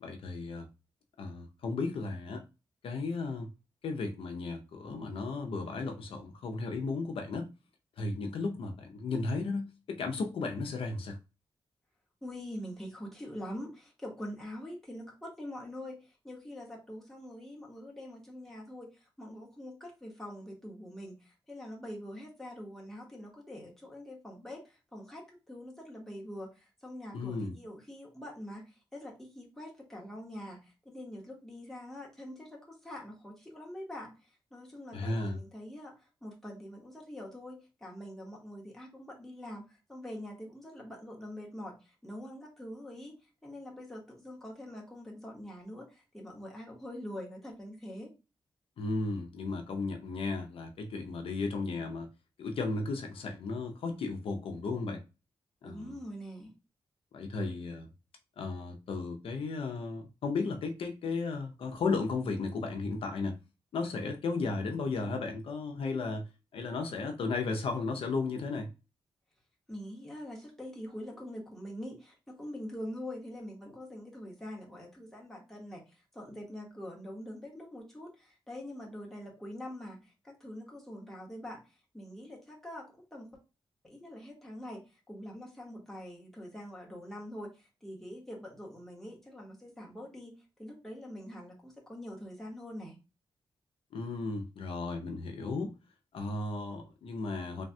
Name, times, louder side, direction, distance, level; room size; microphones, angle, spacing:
voice 1, 0.0-0.7 1.2-2.4 2.8-3.5 3.8-7.5 8.0-11.2 27.1-27.6 34.9-35.4 48.8-52.1 52.4-55.0 55.6-56.0 57.1-57.9 58.4-63.4 63.7-68.7 93.9-95.7 96.1-97.7, left 3 dB, 70° left, 0.5 m, -35 dB
voice 2, 12.2-34.1 34.5-35.9 36.2-43.2 43.4-48.1 55.6-56.5 69.7-81.6 81.9-83.4 83.8-93.0, left 1 dB, 5° left, 0.8 m, -44 dB
3.3 x 2.1 x 2.6 m
wide cardioid pair, 165°, 10 cm